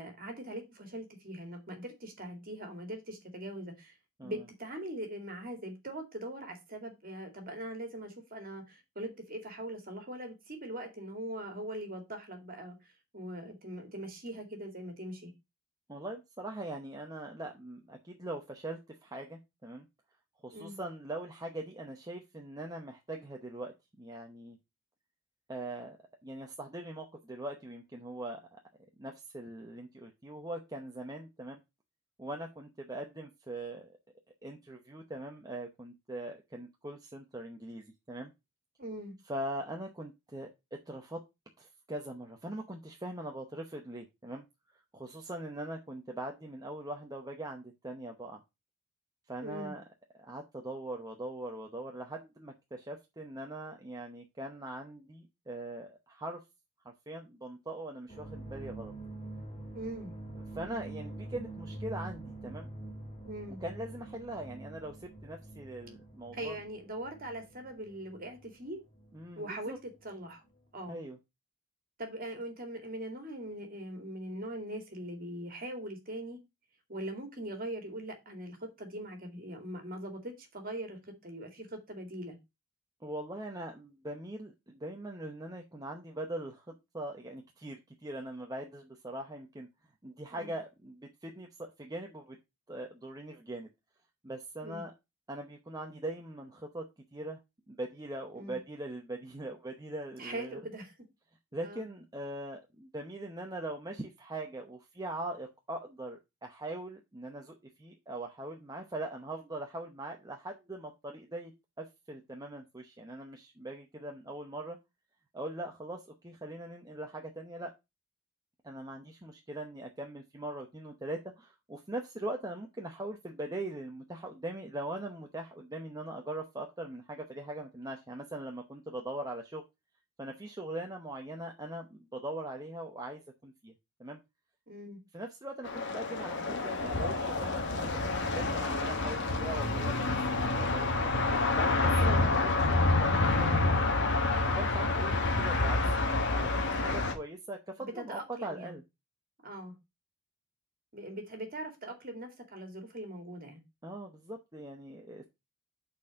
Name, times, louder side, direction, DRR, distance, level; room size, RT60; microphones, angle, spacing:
voice 1, 0.0-4.0 4.2-15.3 20.5-20.8 38.8-39.1 49.4-49.7 59.7-60.1 63.3-63.6 66.3-68.8 69.4-69.8 70.0-70.4 70.7-71.0 72.0-76.4 76.9-82.4 90.4-90.5 94.6-94.8 98.3-98.6 100.2-100.9 101.6-101.9 134.7-135.0 146.9-147.1 147.8-148.7 149.4-149.7 150.9-153.6, right 1 dB, 40° right, 5 dB, 2.3 m, -41 dB
voice 2, 15.9-19.9 20.4-24.6 25.5-28.6 29.0-31.6 32.2-34.0 34.4-38.3 39.3-40.5 40.9-41.2 41.6-44.4 44.7-48.4 49.3-49.8 50.2-56.4 56.8-58.9 60.5-62.7 63.6-66.6 69.1-69.8 70.9-71.2 83.0-89.7 90.0-92.4 92.7-93.7 94.2-94.9 95.3-97.4 97.7-100.6 101.5-111.5 111.8-114.8 115.3-117.7 118.6-129.6 130.2-133.7 134.0-134.2 135.1-144.1 144.4-145.8 146.4-148.8 153.8-155.2, right 1 dB, 15° right, 2 dB, 0.8 m, -41 dB
sound 1, 58.1-70.2 70.5-70.9, right 2 dB, 25° left, 1.7 m, -46 dB
sound 2, 135.6-147.1, left 2 dB, 55° left, 1.4 m, -28 dB
6.2 x 4.4 x 6.2 m, 0.23 s
head